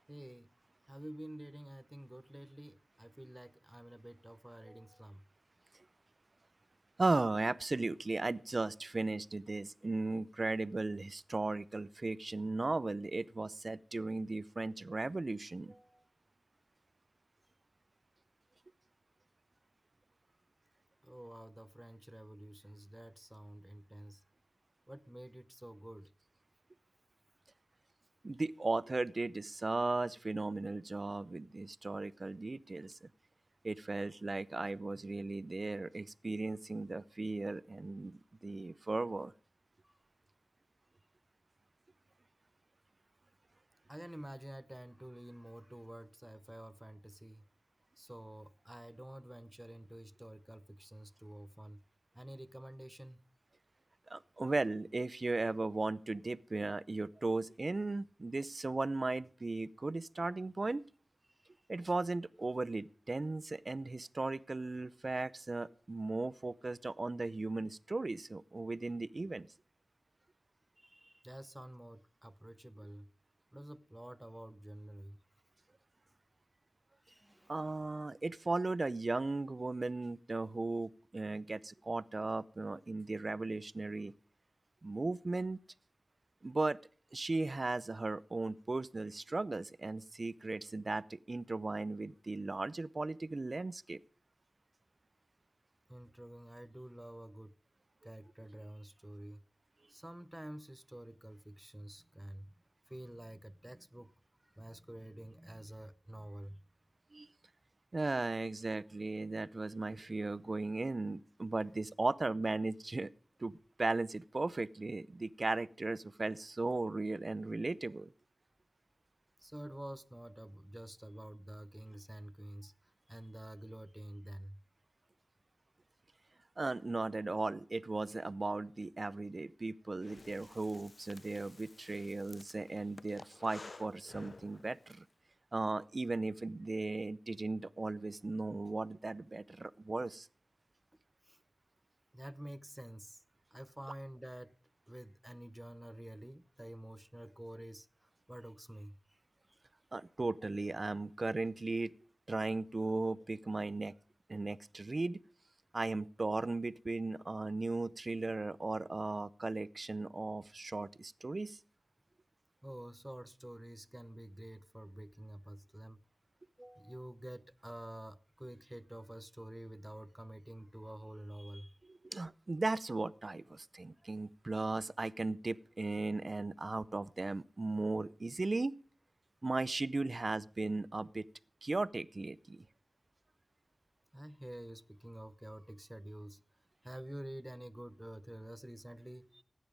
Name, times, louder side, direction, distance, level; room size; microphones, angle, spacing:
voice 1, 0.1-0.5 0.9-5.2 15.7-16.0 21.0-24.2 24.9-26.1 39.8-40.0 43.9-47.4 48.0-51.8 52.1-53.2 61.4-61.5 70.8-73.1 73.5-75.2 77.0-77.7 95.9-97.6 98.0-99.4 99.9-102.5 102.9-104.1 104.4-106.6 109.9-110.5 119.4-122.7 123.1-124.6 141.2-141.4 142.1-143.2 143.5-144.6 144.9-149.2 162.6-166.0 166.6-171.9 174.0-174.1 184.1-186.4 186.8-189.4, right 1 dB, 10° right, 0.8 m, -49 dB
voice 2, 7.0-15.7 28.2-33.1 33.6-39.3 54.1-60.8 61.7-69.5 77.5-84.1 84.8-85.6 86.4-86.8 87.1-94.0 107.1-107.3 107.9-113.1 113.4-118.1 126.6-135.0 135.5-140.3 149.9-151.9 152.3-153.9 154.3-155.2 155.7-161.6 171.9-178.8 179.4-181.3 181.6-182.6, right 3 dB, 50° right, 0.5 m, -36 dB
Breathing, 130.0-135.0, left 3 dB, 60° left, 0.5 m, -54 dB
15.5 x 9.3 x 5.1 m
wide cardioid pair, 65°, 0 cm